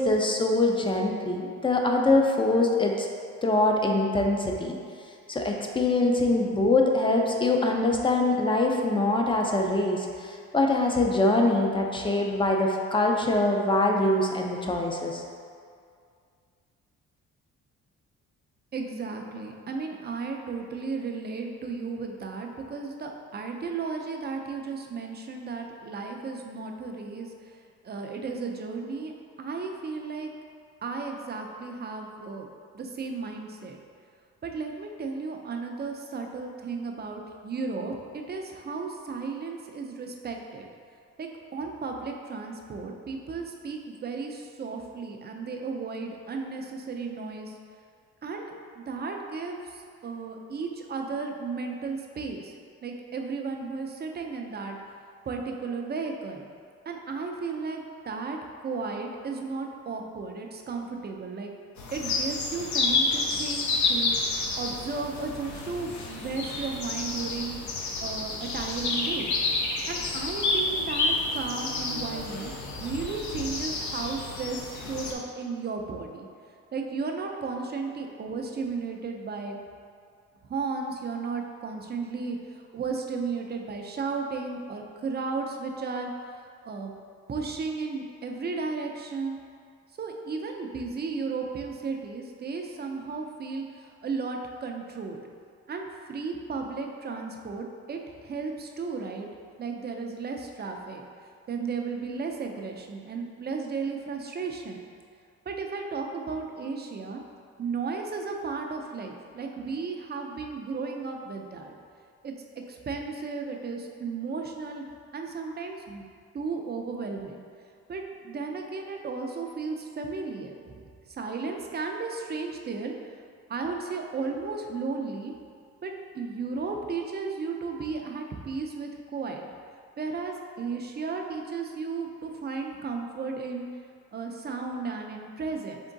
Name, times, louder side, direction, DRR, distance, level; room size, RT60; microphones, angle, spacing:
voice 1, 0.0-3.1 3.4-4.8 5.3-15.2, left 2 dB, 15° left, 1 dB, 0.5 m, -24 dB
voice 2, 18.7-27.6 27.8-29.1 29.4-30.3 30.8-32.5 32.7-33.8 34.4-40.7 41.2-47.6 48.2-52.5 52.8-54.8 55.3-56.5 56.9-58.4 58.6-61.5 61.9-67.6 68.0-69.3 69.9-76.3 76.7-79.6 80.5-86.9 87.3-89.4 90.0-95.2 95.7-99.3 99.6-101.0 101.5-104.8 105.5-107.2 107.6-111.8 112.2-112.3 112.7-116.0 116.3-117.4 117.9-120.8 121.1-122.9 123.5-125.3 125.8-129.5 130.0-133.7 134.1-135.8, right 4 dB, 35° right, 2 dB, 0.5 m, -34 dB
sound 1, 61.8-75.1, left 3 dB, 65° left, 0.7 m, -30 dB
3.6 x 3.6 x 3.9 m, 2.2 s
cardioid pair, 90°, 30 cm